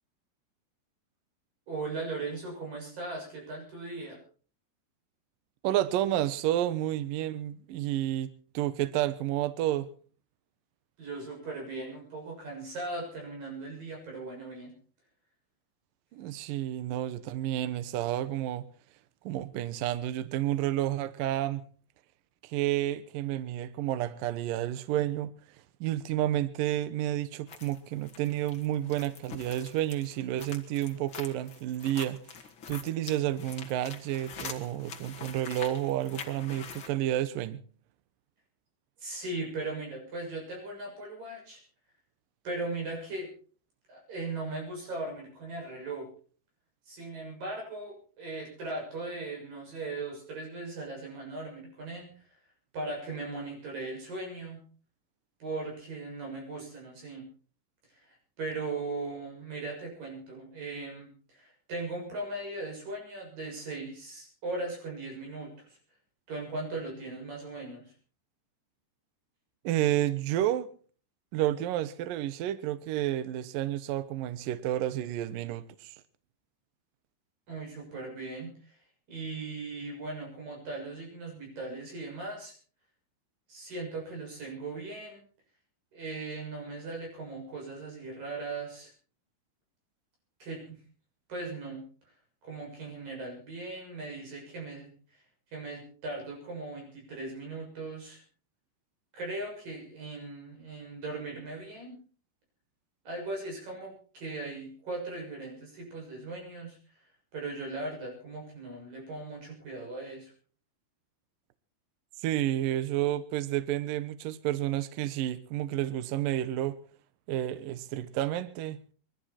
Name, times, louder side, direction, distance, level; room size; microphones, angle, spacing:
voice 1, 1.7-4.2 11.0-14.7 39.0-41.6 42.4-43.3 43.9-46.1 46.9-52.1 52.7-54.6 55.4-57.3 57.9-65.8 66.3-67.8 77.5-78.7 79.1-82.5 83.5-85.2 85.9-88.9 90.4-90.8 91.3-91.8 92.4-94.9 95.5-98.2 99.1-102.0 103.0-106.8 107.3-110.3, right 2 dB, 45° right, 8.0 m, -38 dB
voice 2, 5.6-9.9 16.1-18.7 19.2-21.6 22.4-25.3 25.8-32.2 32.7-37.6 69.6-70.7 71.3-76.0 112.2-116.8 117.3-118.8, right 13 dB, 80° right, 2.0 m, -30 dB
sound 1, 27.5-36.9, left 6 dB, 75° left, 1.1 m, -45 dB
22.5 x 13.5 x 4.3 m
omnidirectional pair, 5.6 m